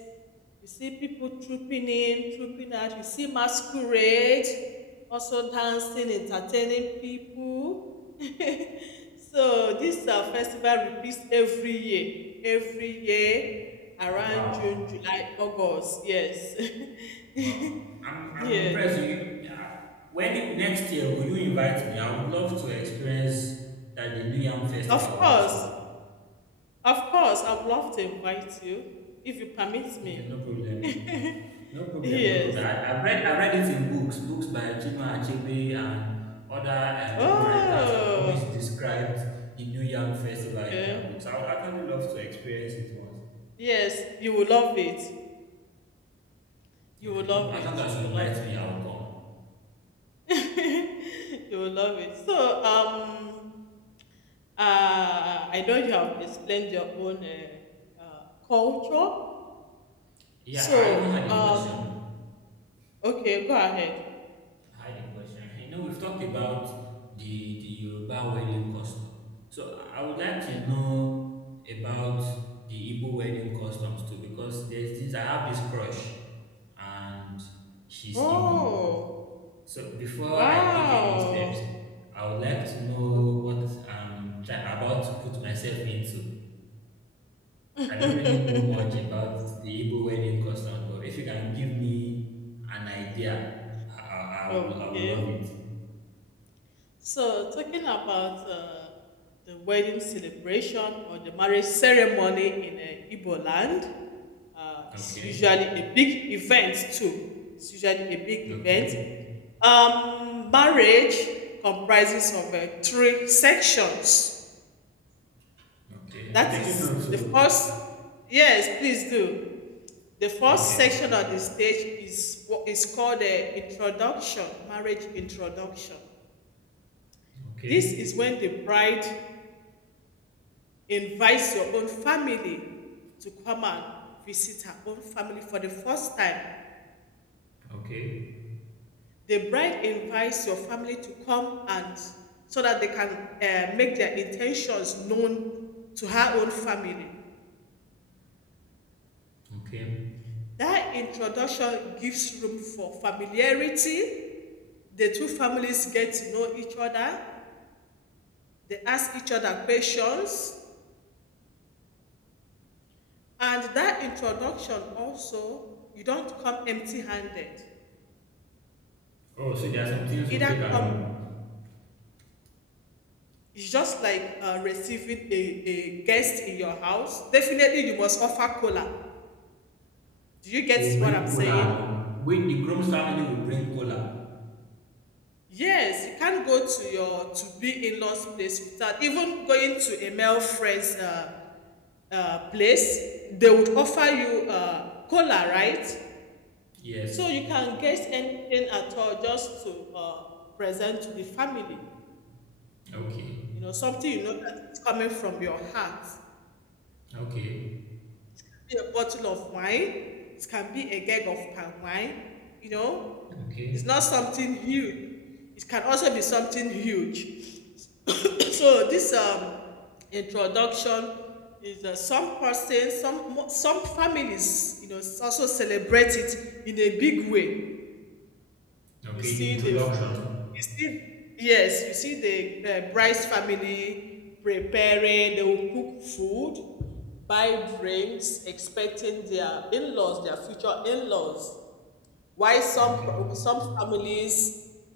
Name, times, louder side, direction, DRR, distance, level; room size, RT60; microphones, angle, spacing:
voice 1, 0.8-4.5 5.1-7.7 8.2-9.0 9.3-12.1 12.4-13.4 14.0-16.7 17.0-17.7 18.4-18.8 24.9-25.5 26.8-28.8 29.2-30.2 30.8-31.3 32.0-32.5 37.2-38.4 40.7-41.0 43.6-44.9 47.0-47.7 48.0-48.3 50.3-53.4 54.6-57.6 58.0-58.2 58.5-59.1 60.6-61.0 61.3-61.8 63.0-63.9 70.5-70.6 78.1-79.1 80.3-81.5 83.1-83.2 87.8-88.8 94.5-95.2 97.1-98.9 99.5-103.9 104.6-107.2 107.6-108.9 109.6-111.3 111.6-114.3 116.3-116.7 117.3-117.6 118.3-119.3 120.2-126.0 127.7-129.1 130.9-132.6 133.5-133.8 134.3-136.4 139.3-141.0 141.3-142.1 142.5-145.4 146.0-147.1 150.6-154.1 154.9-157.2 158.7-160.5 163.4-165.6 166.0-167.5 170.3-170.9 173.6-178.9 180.5-181.7 185.5-191.3 192.1-193.0 193.3-194.8 195.1-195.8 197.2-200.2 200.6-201.8 203.6-204.5 204.8-205.9 208.7-209.9 210.5-212.1 212.6-213.0 213.7-214.9 215.7-217.5 218.1-219.5 220.1-221.1 221.6-226.2 226.7-227.5 229.1-229.8 230.6-230.9 231.4-233.9 234.4-236.5 237.3-241.4 242.4-244.5, left 5 dB, 70° left, 9 dB, 0.4 m, -25 dB
voice 2, 14.2-14.6 17.4-17.7 18.0-19.8 20.1-23.6 24.0-25.6 30.0-30.9 31.7-36.2 36.5-39.2 39.6-43.1 47.0-49.1 60.5-62.0 64.7-66.8 67.1-69.1 69.5-71.2 71.6-72.4 72.7-76.1 76.8-77.5 77.9-78.8 79.7-81.6 82.1-86.3 87.9-92.3 92.7-93.5 93.9-95.5 104.9-105.4 108.5-108.9 115.9-117.3 120.5-120.8 127.3-128.0 137.6-138.3 149.5-150.1 169.4-171.1 180.8-184.1 196.8-197.3 202.3-202.4 202.9-203.5 207.1-207.7 213.3-213.9 229.0-230.4 242.8-243.2, right 1 dB, 65° right, 3 dB, 0.8 m, -30 dB
8.9 x 3.4 x 3.9 m, 1.5 s
head